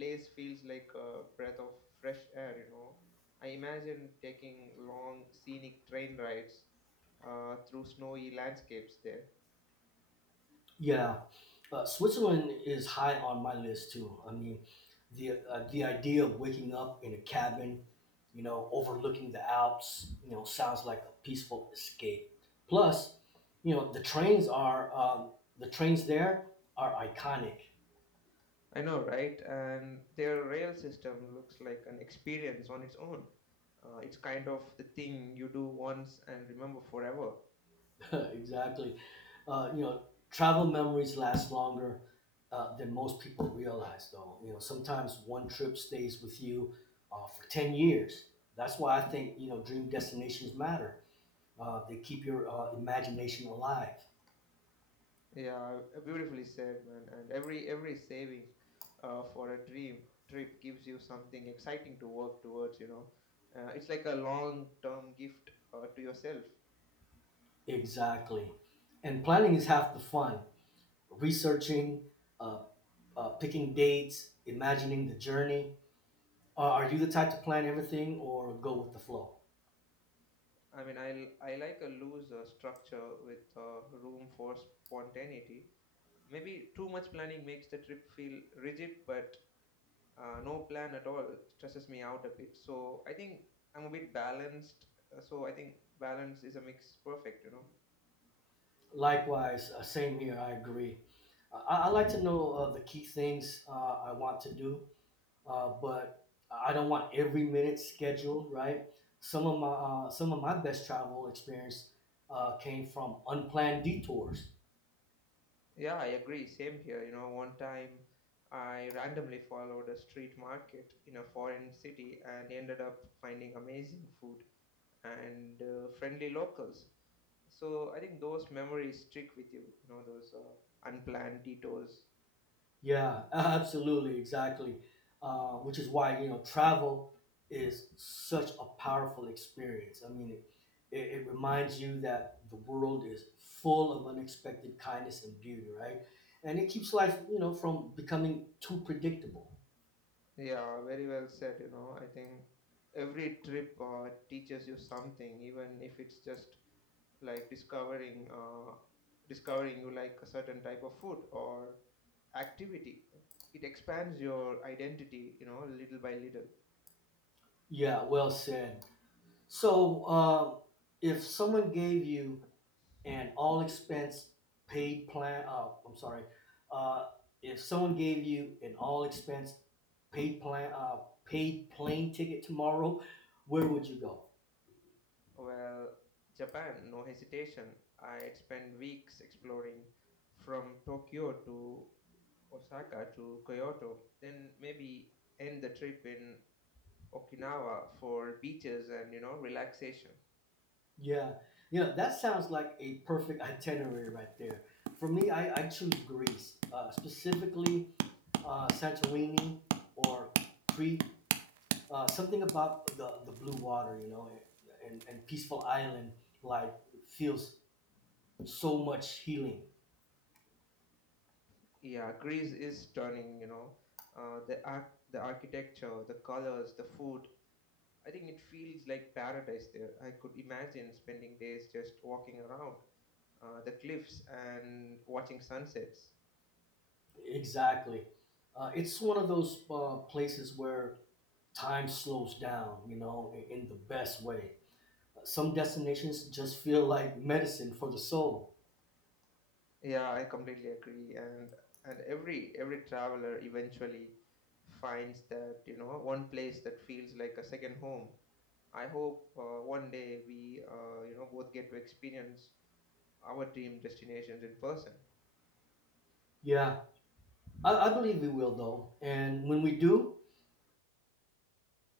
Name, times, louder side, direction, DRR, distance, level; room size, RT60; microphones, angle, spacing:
voice 1, 0.0-1.7 2.0-2.9 3.4-6.6 7.2-9.2 15.4-15.6 28.7-33.2 33.8-37.3 55.3-58.5 59.0-60.0 60.3-63.0 63.5-65.4 65.7-66.5 80.7-85.6 86.3-89.3 90.2-93.4 93.7-94.7 95.1-97.6 115.8-118.0 118.5-124.4 125.0-126.8 127.5-130.5 130.8-132.0 150.4-152.4 152.9-156.4 157.2-158.8 159.3-161.7 162.3-163.2 163.6-166.5 184.7-184.8 185.3-186.0 186.3-189.9 190.4-191.8 192.5-195.0 195.4-196.4 197.1-200.1 221.8-223.7 224.1-227.2 228.0-232.8 233.4-236.1 249.8-254.1 254.6-258.1 258.7-262.5 263.2-265.0, left 4 dB, 30° left, 5 dB, 1.6 m, -44 dB
voice 2, 10.8-14.8 15.1-17.8 18.3-22.2 22.7-23.1 23.6-25.3 25.6-26.4 26.8-27.5 38.0-40.0 40.3-42.0 42.5-46.7 47.1-48.2 48.6-50.9 51.6-53.9 67.7-68.5 69.0-70.4 71.1-72.0 72.4-72.6 73.2-75.7 76.6-79.3 98.9-100.9 101.5-104.8 105.5-106.1 106.5-108.8 109.2-111.8 112.3-114.5 132.8-134.7 135.2-137.0 137.5-140.4 140.9-142.2 142.5-146.0 146.4-149.4 167.7-168.8 169.5-170.5 171.0-172.4 173.0-174.2 174.7-176.2 176.7-177.1 177.4-179.5 180.1-181.0 181.3-183.2 183.5-184.2 201.0-201.3 201.7-204.6 205.0-207.9 208.4-209.6 210.0-210.3 210.7-211.0 211.9-214.4 214.7-216.1 216.4-217.5 218.4-219.6 237.2-238.0 238.5-240.9 241.5-244.5 245.2-248.4 266.4-266.8 267.6-270.1, left 1 dB, 10° left, 2 dB, 1.4 m, -34 dB
sound 1, 203.6-215.6 216.6-216.8 217.1-217.2, right 13 dB, 65° right, 0.7 m, -38 dB
8.7 x 5.1 x 5.1 m, 0.41 s
supercardioid pair, 140°, 0 cm